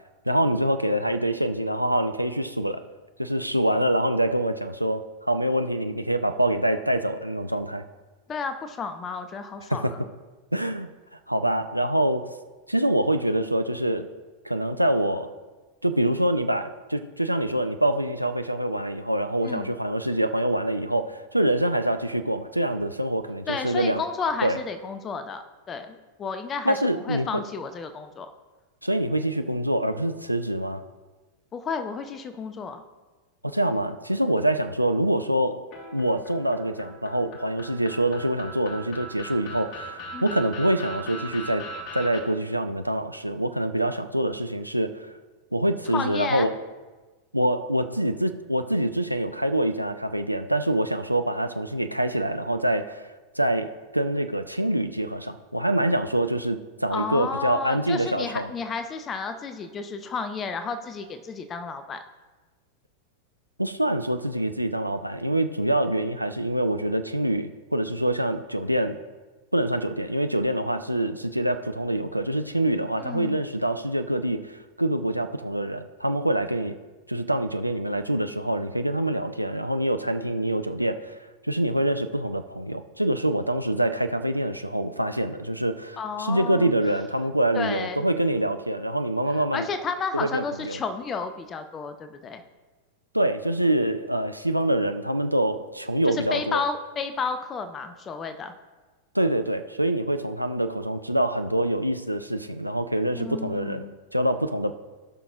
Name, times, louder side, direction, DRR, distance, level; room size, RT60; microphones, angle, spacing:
voice 1, 0.3-2.8 3.2-7.8 9.7-9.9 10.5-10.9 11.3-12.2 12.7-14.1 14.4-15.3 15.8-24.0 24.4-24.6 26.6-27.4 28.8-30.8 33.4-35.6 35.9-41.6 41.9-45.1 45.5-46.6 47.3-53.0 53.4-58.5 63.6-69.0 69.5-76.8 77.1-81.2 81.5-89.7 90.1-90.8 93.1-96.6 99.1-103.8 104.1-104.7, right 1 dB, 90° right, 8 dB, 0.4 m, -25 dB
voice 2, 8.3-10.0 19.4-19.7 23.5-26.8 27.1-28.3 31.5-32.8 40.1-40.4 45.9-46.5 56.9-62.0 73.0-73.4 86.0-86.7 87.5-88.0 89.3-92.4 96.1-98.5 103.2-103.9, left 5 dB, 25° left, 8 dB, 0.6 m, -32 dB
sound 1, 35.7-42.2, right 1 dB, 40° left, 1.3 m, -39 dB
17.5 x 6.0 x 2.4 m, 1.3 s
figure-of-eight pair, 90°, 0 cm